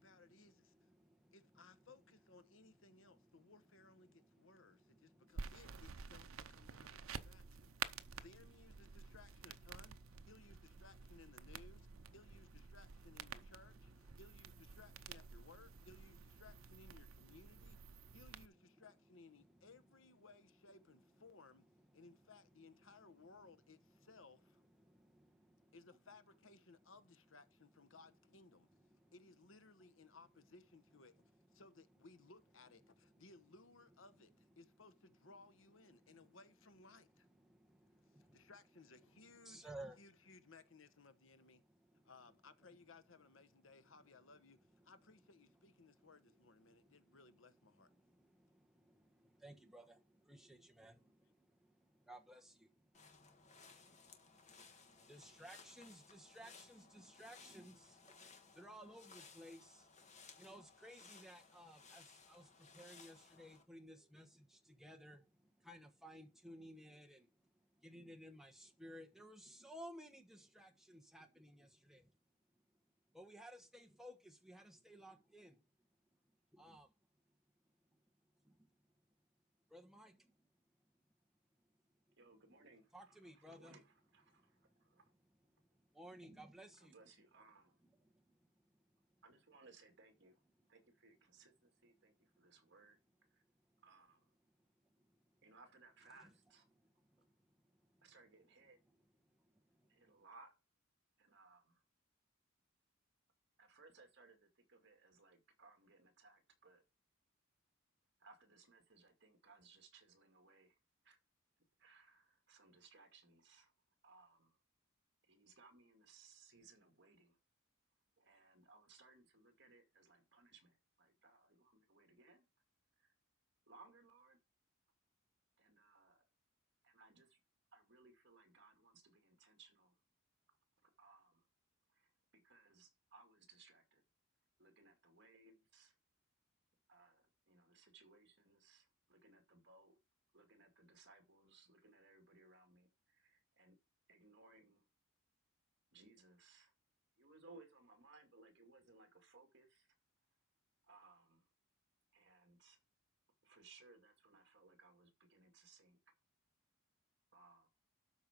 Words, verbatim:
about it is, is if I focus on anything else, the warfare only gets worse. It just becomes, it becomes the enemy uses distraction a ton. He'll use distraction in the news. He'll use distraction in your church. He'll use distraction at your work. He'll use distraction in your community. He'll use distraction in every way, shape, and form. And in fact, the entire world itself is a fabrication of distraction from God's kingdom. It is literally in opposition to it so that we look at it. The allure of it is supposed to draw you in and away from light. Distraction is a huge, Sir. huge, huge mechanism of the enemy. Um, I pray you guys have an amazing day. Javi, I love you. I appreciate you speaking this word this morning, man. It did really bless my heart. Thank you, brother. Appreciate you, man. God bless you. Distractions, distractions, distractions. They're all over the place. You know, it's crazy that uh, as I was preparing yesterday, putting this message together, kind of fine-tuning it and getting it in my spirit, there were so many distractions happening yesterday. But we had to stay focused. We had to stay locked in. Um, Brother Mike. Yo, good morning. Talk to me, brother. Morning. morning. God bless you. God bless you. Um, I just wanted to say thank you. Thank you for your consistency. Thank you for this word. Um, you know, after that fast, I started getting hit, hit a lot. And um, at first I started to think of it as like, oh, I'm getting attacked. But after this message, I think God's just chiseling away some distractions. Um, he's got me in this season of waiting. And I was starting to look at it as like punishment. Like, oh, you want me to wait again? Longer, Lord? And uh, and I just, I really feel like God wants to be intentional um, because I was distracted. Looking at the waves, uh, you know, the situations, looking at the boat, looking at the disciples, looking at everybody around me, and ignoring Jesus. It was always on my mind, but like it wasn't like a focus. Um, and for sure, that's when I felt like I was beginning to sink. Um,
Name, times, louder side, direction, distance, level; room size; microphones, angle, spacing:
voice 1, 0.0-0.7 1.3-7.7 8.1-10.0 10.2-17.8 18.1-21.6 21.9-24.6 25.7-28.7 29.1-31.1 31.5-37.3 38.2-41.6 42.0-44.6 44.8-47.9, left 3 dB, 70° left, 1.1 m, -62 dB
voice 2, 0.7-1.3 4.1-4.5 5.1-5.5 6.7-8.2 9.0-9.1 17.9-18.2 24.8-25.8 28.9-29.1 36.1-36.3 37.5-38.5 39.4-40.0 46.7-47.2 48.0-51.5 51.8-52.9 53.7-54.0 55.0-59.9 60.4-65.2 65.6-67.3 67.8-72.1 73.1-75.6 76.5-76.9 78.4-78.5 79.7-80.3 82.9-83.8 85.9-87.0 97.2-97.3, equal, ahead, 1.2 m, -58 dB
sound 1, 5.3-18.5, right 6 dB, 85° right, 0.7 m, -51 dB
sound 2, 52.9-63.6, left 5 dB, 35° left, 1.6 m, -62 dB
voice 3, 82.2-85.1 86.8-87.8 89.2-90.4 90.7-93.0 93.3-93.4 93.8-94.4 95.4-96.7 98.0-98.8 99.9-100.6 101.2-101.8 103.6-106.8 108.2-110.8 111.0-111.2 111.8-113.7 114.0-114.6 115.2-117.4 118.2-122.4 123.0-123.1 123.7-124.4 125.6-126.2 126.8-127.4 127.7-130.0 130.8-131.5 131.9-134.0 134.6-136.0 136.9-140.0 140.3-143.8 144.1-144.9 145.9-146.7 147.2-150.0 150.8-151.5 152.1-152.8 153.4-156.0 157.3-157.7, right 3 dB, 55° right, 2.3 m, -65 dB
12.5 x 4.7 x 5.2 m
head